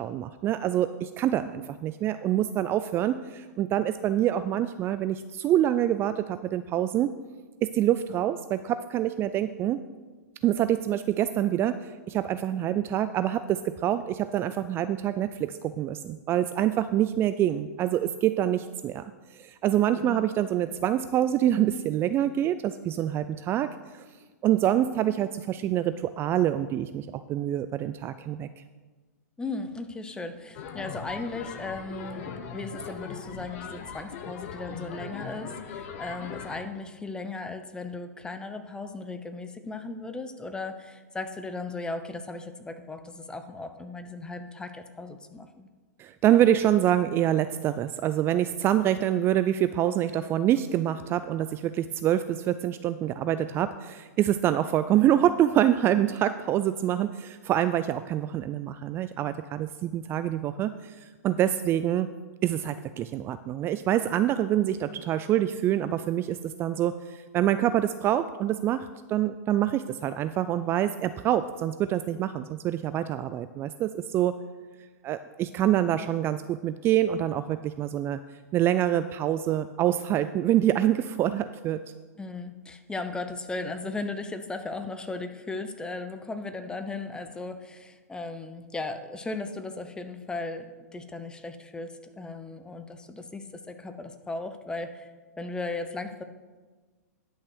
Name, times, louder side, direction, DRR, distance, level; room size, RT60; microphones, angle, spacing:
voice 1, 0.0-7.1 7.6-9.8 10.4-19.0 19.3-24.0 24.4-28.5 46.0-62.1 62.4-74.4 75.0-78.2 78.5-81.8, right 11 dB, 25° right, 12 dB, 0.3 m, -26 dB
voice 2, 19.9-20.3 29.4-45.7 82.2-95.1 95.4-96.2, left 3 dB, 10° left, 8 dB, 0.8 m, -37 dB
sound 1, 30.6-36.6, left 6 dB, 50° left, 1.3 m, -39 dB
10.5 x 6.3 x 6.2 m, 1.4 s
hypercardioid pair, 120°, 9 cm